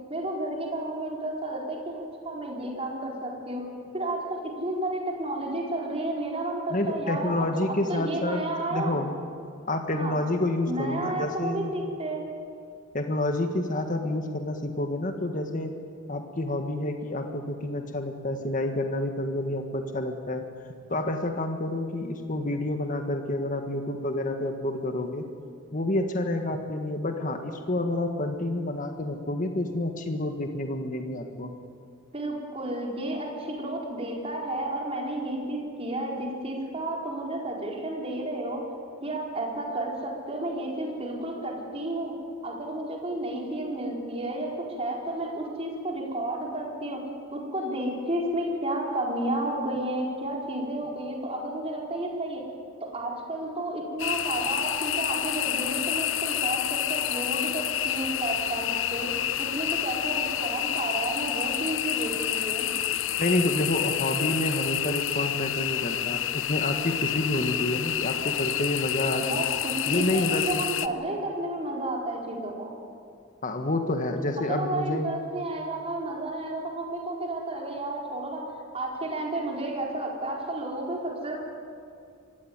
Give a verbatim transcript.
मेरे को घर के कामों में इंटरेस्ट आ जाता है कि अच्छा मैं ये काम कर सकती हूँ। फिर आजकल इतनी सारी टेक्नोलॉजी चल रही है, मेरा मन नहीं करता तो है यार टेक्नोलॉजी के तो साथ ये नया साथ देखो, आप टेक्नोलॉजी को यूज करो नया ना, आया तो जैसे हम भी सीखते हैं। टेक्नोलॉजी के साथ आप यूज करना सीखोगे ना, तो जैसे आपकी हॉबी है कि आपको कुकिंग अच्छा लगता है, सिलाई करना भी कभी कभी आपको अच्छा लगता है, तो आप ऐसा काम करो कि इसको वीडियो बना करके अगर आप यूट्यूब वगैरह पे अपलोड करोगे, वो भी अच्छा रहेगा आपके लिए। बट हाँ, इसको अगर आप कंटिन्यू बना के रखोगे तो इसमें अच्छी ग्रोथ देखने को मिलेगी आपको। बिल्कुल, ये अच्छी ग्रोथ देता है और मैंने ये चीज किया है। जिस चीज का तुम मुझे सजेशन दे रहे हो कि आप ऐसा कर सकते हो, मैं ये चीज बिल्कुल करती हूँ। अगर मुझे कोई नई चीज मिलती है या कुछ है तो मैं उस चीज को रिकॉर्ड करती हूँ, उसको देख के इसमें क्या कमियां हो गई हैं, क्या चीजें हो गई हैं, तो अगर मुझे लगता है ये सही है तो आजकल तो इतना ज्यादा चीजें आगे बढ़ गई हैं, तो मैं उसको रिकॉर्ड करके अपलोड करती हूँ प्लेटफॉर्म पे। उसमें कुछ ऐसा रिस्पॉन्स आ रहा है मैं वो चीज भी देखती हूँ। नहीं नहीं, तो देखो, हॉबी में हमेशा रिस्पॉन्स मैटर नहीं करता, उसमें आपकी खुशी भी होनी चाहिए ना कि आपको करते हुए मजा आ रहा है। ये खुशी नहीं होना खुशी जब हम चाहिए। कर रहे हैं करने में मजा आता है चीजों को। हाँ वो तो है, जैसे अगर अब हमें मुझे इंटरेस्ट नहीं आएगा, हमें मजा नहीं आएगा तो हमें तो फिर ऐसा लगेगा यार छोड़ो ना। आज के टाइम पे मुझे एक ऐसा लगता है आजकल लोगों को सबसे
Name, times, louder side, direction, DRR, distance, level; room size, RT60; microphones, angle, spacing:
voice 1, 0.1-3.6 3.9-7.4 7.7-9.0 9.9-10.2 10.7-12.2 32.1-38.6 39.0-42.1 42.4-44.5 44.8-47.0 47.3-52.4 52.8-59.1 59.4-62.7 69.2-72.7 74.4-78.4 78.7-81.4, right 1 dB, 30° right, -1 dB, 4.5 m, -32 dB
voice 2, 6.7-8.4 8.7-9.1 9.7-11.7 12.9-15.7 16.1-20.4 20.9-25.2 25.7-31.5 63.2-69.4 69.8-70.7 73.4-75.1, left 1 dB, 40° left, 5 dB, 1.7 m, -29 dB
sound 1, 54.0-70.9, left 11 dB, 70° left, 0.8 m, -29 dB
25.0 x 16.5 x 9.6 m, 2.4 s
head